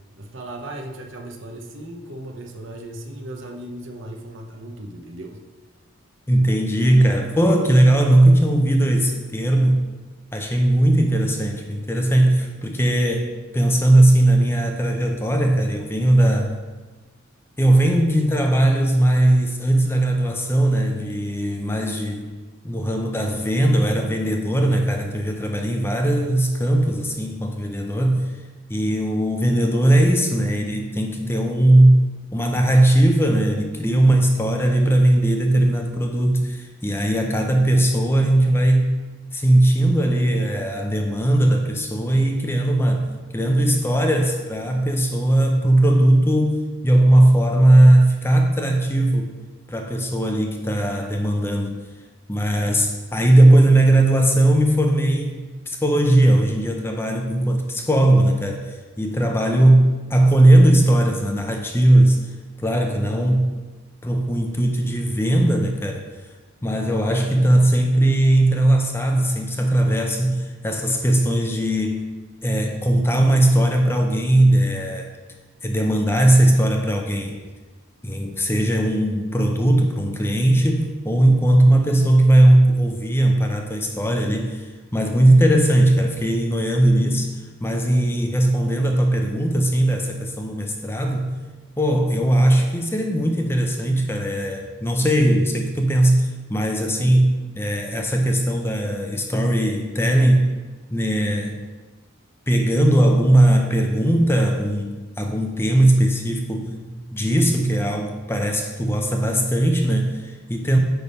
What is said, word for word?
Eu fui pra lá, vai, a gente vai criar uma história assim, com uma personagem assim, e meus amigos iam lá e formatavam tudo, entendeu? Entendi, cara. Pô, que legal, eu nunca tinha ouvido esse termo. Achei muito interessante, interessante. Porque pensando assim na minha trajetória, cara, eu venho da, eu venho de trabalhos mais antes da graduação, né? De mais de no ramo da venda, eu era vendedor, né, cara? Então eu já trabalhei em vários campos assim, enquanto vendedor. E o vendedor é isso, né? Ele tem que ter um, uma narrativa, né? Ele cria uma história ali para vender determinado produto. E aí a cada pessoa a gente vai sentindo ali eh, a demanda da pessoa e criando uma, criando histórias para a pessoa, para o produto de alguma forma ficar atrativo para a pessoa ali que está demandando. Mas aí depois da minha graduação eu me formei em psicologia. Hoje em dia eu trabalho enquanto psicólogo, né, cara? E trabalho acolhendo histórias, né, narrativas. Claro que não pro- com o intuito de venda, né, cara? Mas eu acho que está sempre entrelaçado, sempre se atravessa essas questões de é, contar uma história para alguém, é, é demandar essa história para alguém, em- seja um produto para um cliente ou enquanto uma pessoa que vai ouvir, amparar a tua história ali. Mas muito interessante, cara, fiquei noiando nisso. Mas e respondendo a tua pergunta, assim, dessa questão do mestrado, pô, eu acho que seria muito interessante, cara. É, não sei, não sei o que tu pensa, mas assim, é, essa questão da storytelling, né, pegando alguma pergunta, algum, algum tema específico disso, que é algo que parece que tu gosta bastante, né? E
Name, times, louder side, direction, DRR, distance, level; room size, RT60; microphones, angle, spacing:
voice 1, 0.2-5.4, right 1 dB, 65° right, 3 dB, 0.9 m, -36 dB
voice 2, 6.3-9.8 10.3-16.6 17.6-22.3 22.6-28.3 28.7-32.0 32.3-38.9 39.3-43.1 43.3-49.3 49.7-51.8 52.3-62.2 62.6-63.5 64.0-66.1 66.6-72.1 72.4-75.1 75.6-77.4 78.0-87.3 87.6-91.3 91.8-100.5 100.9-101.6 102.5-106.8 107.1-110.8, right 1 dB, 10° left, 3 dB, 0.6 m, -18 dB
9.4 x 3.5 x 5.4 m, 1.3 s
head